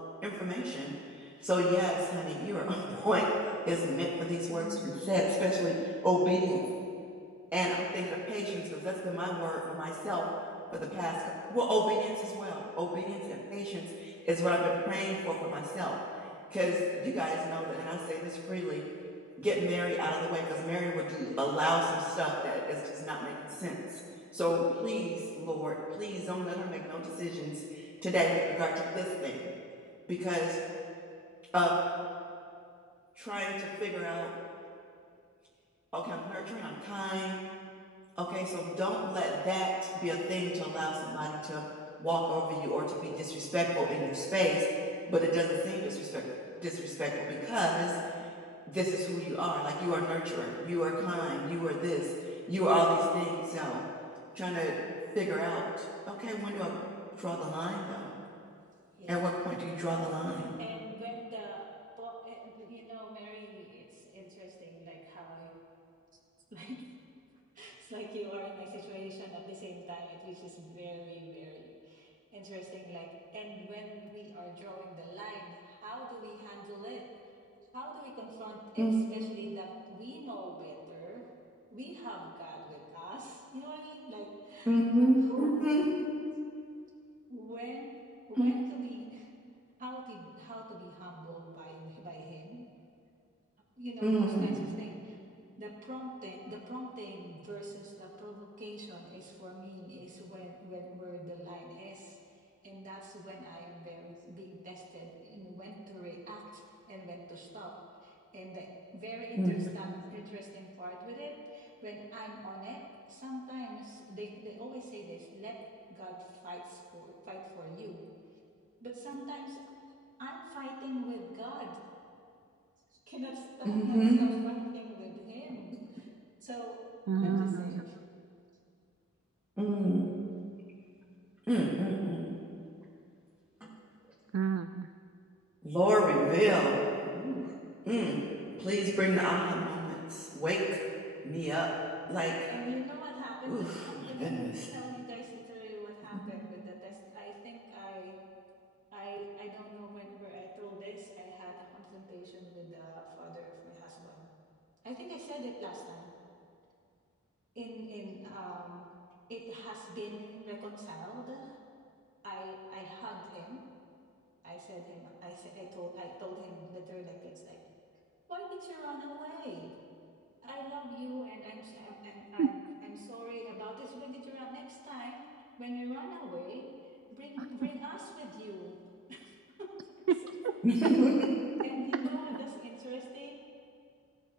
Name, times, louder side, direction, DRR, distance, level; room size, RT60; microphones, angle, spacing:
voice 1, 0.2-3.2 3.7-5.7 6.0-6.6 7.5-10.2 10.7-11.1 11.5-16.0 16.5-18.8 19.4-23.3 23.6-23.7 24.3-29.4 30.1-30.6 31.5-31.7 33.1-34.3 35.9-37.4 38.2-41.6 42.0-44.6 45.1-46.2 46.6-47.1 47.4-47.9 48.7-53.8 54.3-54.7 55.1-56.8 57.2-58.1 59.1-60.3 78.8-79.0 84.7-85.8 88.4-88.6 94.0-94.7 109.3-109.5 123.6-124.2 129.6-130.1 131.5-132.3 133.6-133.7 135.6-136.8 137.1-137.4 137.9-138.2 138.6-140.6 141.2-141.7 142.1-142.3 143.5-143.7 144.2-144.6 146.2-146.4 180.6-181.1, equal, 10° right, -9 dB, 1.8 m, -31 dB
voice 2, 4.5-5.2 5.6-6.0 59.0-59.3 59.8-61.7 62.0-65.5 66.5-66.8 67.6-77.0 77.7-81.3 81.7-84.8 85.2-85.6 87.3-88.0 88.3-89.3 89.8-92.6 93.8-95.2 95.6-107.7 108.0-112.8 113.1-115.6 115.9-118.0 118.8-119.6 120.2-121.8 123.1-126.1 126.4-126.8 127.2-127.8 142.5-148.2 148.9-154.3 154.8-156.1 157.6-158.9 159.3-161.6 162.2-163.6 164.4-167.6 168.3-169.7 170.4-175.2 175.6-178.8 179.1-179.7 181.6-183.4, right 1 dB, 40° right, -3 dB, 1.9 m, -44 dB
voice 3, 127.1-127.8 134.3-134.9 172.4-172.5 177.4-177.5 180.1-180.5, right 7 dB, 70° right, 10 dB, 0.3 m, -31 dB
18.0 x 13.0 x 2.8 m, 2.4 s
head